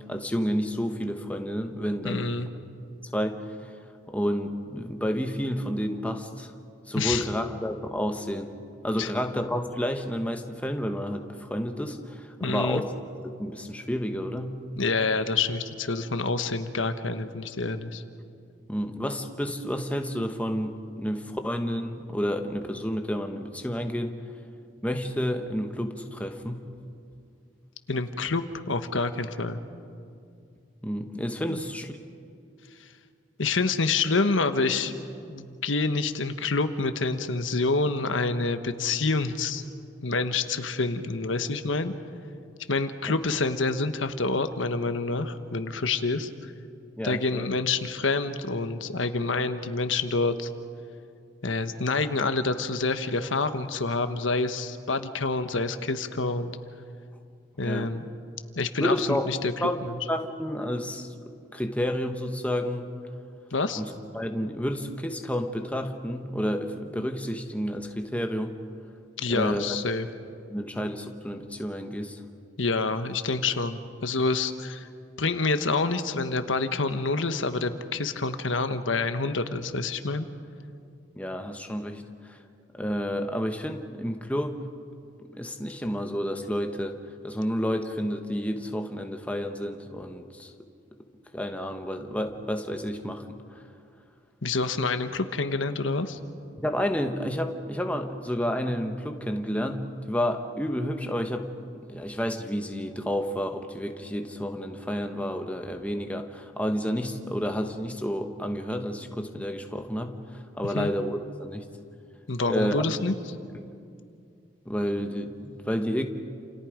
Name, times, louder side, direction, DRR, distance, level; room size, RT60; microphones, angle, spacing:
voice 1, 0.1-2.4 3.1-3.7 4.1-6.5 6.9-8.5 8.8-12.9 13.2-14.5 18.7-24.2 24.8-26.6 30.8-31.9 47.0-47.5 57.6-57.9 58.8-59.8 60.1-62.9 63.7-68.6 69.2-69.8 70.5-72.2 81.2-82.4 82.7-84.6 85.3-87.0 87.2-90.5 91.3-93.6 96.6-101.5 101.9-111.6 112.5-112.8 114.6-116.0, equal, 5° left, 5 dB, 1.2 m, -30 dB
voice 2, 2.0-2.5 6.9-7.3 9.0-9.1 12.4-12.8 14.8-18.0 27.9-29.6 31.5-31.6 33.4-34.9 35.3-39.6 40.0-41.9 42.7-46.3 47.0-50.5 51.4-56.6 57.6-58.0 58.6-59.5 59.8-59.9 63.5-63.8 69.2-70.1 72.6-74.9 75.2-80.3 94.4-96.2 110.7-110.9 112.3-113.1, left 3 dB, 85° left, 9 dB, 1.3 m, -27 dB
29.0 x 28.5 x 5.1 m, 2.4 s
head